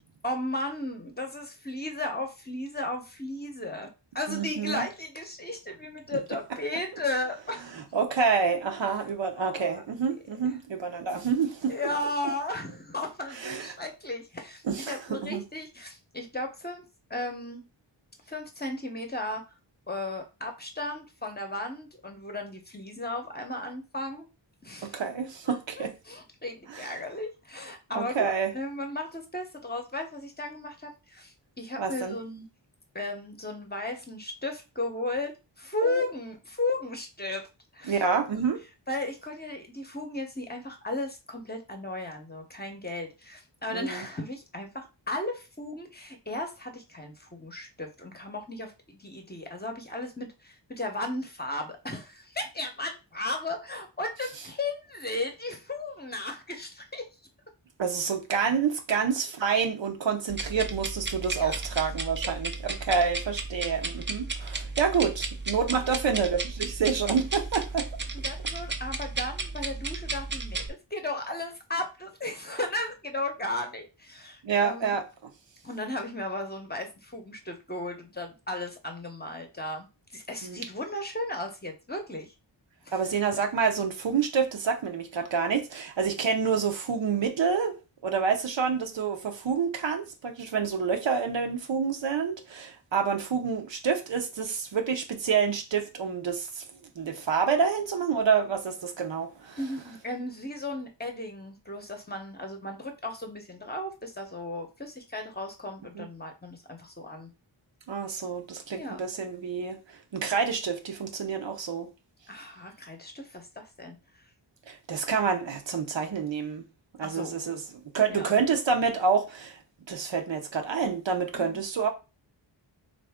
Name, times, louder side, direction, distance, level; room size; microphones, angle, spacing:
voice 1, 0.2-3.9 4.1-7.8 9.4-9.8 11.7-16.8 17.1-17.6 18.3-19.4 19.9-24.3 24.6-25.0 25.5-32.4 32.9-37.5 37.7-38.0 38.9-57.1 61.3-61.6 64.5-64.6 65.7-65.8 68.1-74.9 75.6-79.9 80.1-82.3 82.8-83.0 83.3-83.4 99.6-107.3 108.7-109.0 112.3-114.0 117.0-117.3 118.1-118.3 121.3-121.6, left 1 dB, 20° left, 0.8 m, -35 dB
voice 2, 4.3-4.8 7.9-11.8 13.4-13.8 14.7-15.4 24.8-25.9 26.7-27.0 27.9-28.5 31.8-32.2 37.8-38.6 43.7-44.1 57.8-67.9 74.4-75.0 80.4-80.6 82.9-87.8 88.0-96.6 97.0-99.6 105.9-106.1 107.9-111.9 114.7-116.7 117.0-117.6 117.9-119.6 119.9-121.9, right 6 dB, 75° right, 0.7 m, -28 dB
sound 1, 60.3-70.7, right 3 dB, 25° right, 0.5 m, -34 dB
3.4 x 2.6 x 3.4 m
wide cardioid pair, 70°, 45 cm